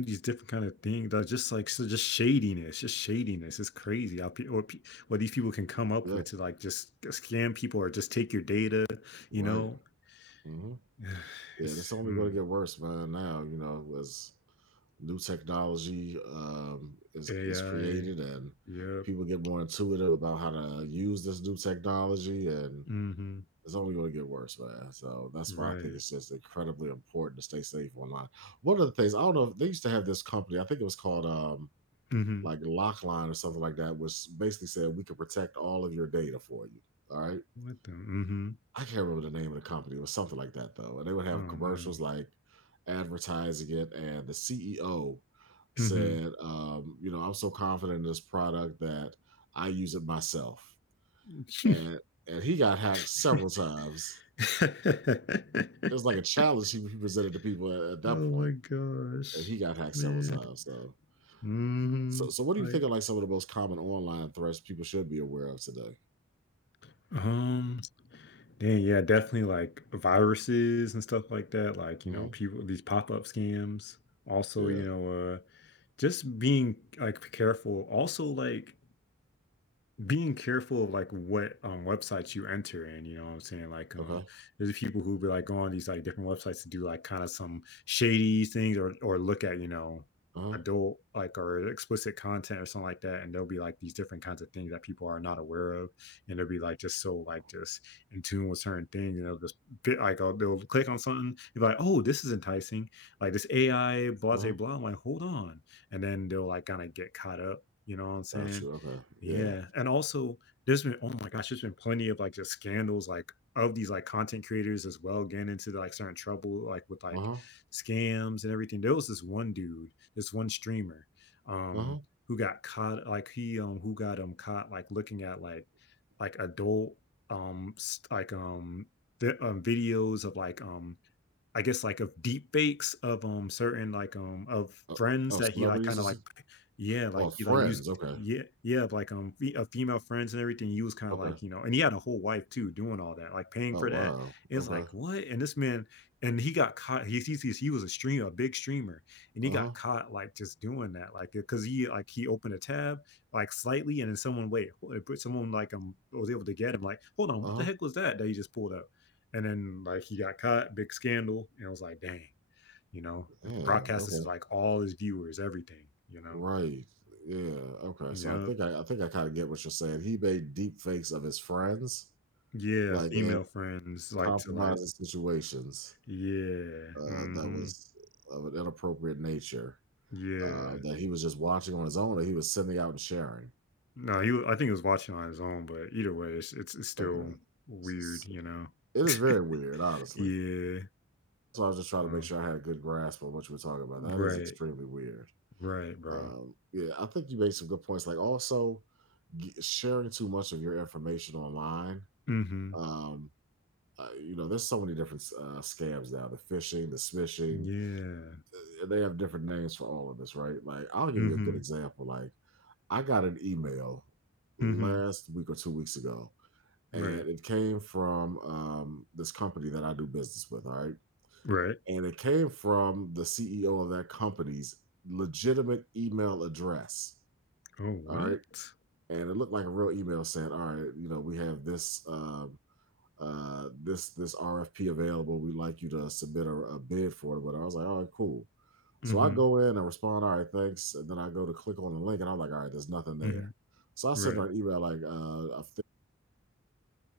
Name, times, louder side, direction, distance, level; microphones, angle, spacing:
voice 1, 0.0-9.8 10.1-10.4 11.0-12.3 17.3-18.1 18.7-19.1 22.9-23.4 25.5-26.0 32.1-32.5 37.6-38.6 41.3-41.9 45.8-46.2 51.3-51.9 52.9-53.1 53.3-53.4 54.4-56.0 56.4-56.5 58.1-59.5 59.9-60.4 61.4-62.3 62.6-62.8 66.8-74.0 74.3-75.7 76.0-78.7 80.0-90.0 90.5-107.6 107.9-108.6 109.2-110.4 110.7-113.2 113.6-119.9 120.2-121.0 121.5-121.9 122.3-125.6 126.2-126.9 127.3-128.9 129.2-130.9 131.5-136.1 136.8-137.8 138.2-144.1 144.5-153.0 153.3-158.9 159.3-162.3 162.7-163.3 163.6-165.8 166.1-166.4 168.1-168.5 172.5-174.8 176.1-177.7 180.1-180.8 184.0-187.4 187.7-188.7 189.0-189.4 190.2-190.9 192.0-192.3 194.0-194.5 195.6-196.3 202.3-202.8 207.5-208.4 211.2-211.6 214.6-215.0 216.9-217.2 221.4-221.8 227.8-228.7 239.0-239.4 243.2-243.5 244.1-244.4, left 3 dB, 55° left, 0.7 m, -33 dB
voice 2, 9.3-9.7 10.4-10.8 11.2-14.3 15.0-18.5 19.0-22.9 23.6-31.7 32.4-36.8 37.1-37.4 38.7-42.3 42.9-45.2 45.8-49.1 49.5-50.7 51.6-52.0 52.3-54.2 55.9-58.5 59.3-60.9 62.1-65.9 72.1-72.3 74.6-74.9 84.0-84.3 90.3-90.6 104.3-104.5 108.3-109.6 117.1-117.4 121.7-122.0 134.9-135.0 135.3-136.2 137.2-138.2 141.1-141.4 143.7-144.9 149.4-149.7 157.4-157.7 163.4-164.3 166.3-166.8 167.1-172.0 172.9-173.4 174.2-175.9 176.9-179.7 180.4-183.5 187.0-187.3 187.8-188.2 188.9-190.3 191.5-195.3 196.1-198.8 199.3-202.0 202.7-203.3 204.0-207.7 208.5-212.3 212.9-214.0 214.6-216.3 216.9-221.0 221.9-224.7 225.0-227.1 228.1-228.4 229.1-232.6 233.2-238.4 239.0-243.5 244.0-245.8, right 3 dB, 85° right, 1.3 m, -33 dB
head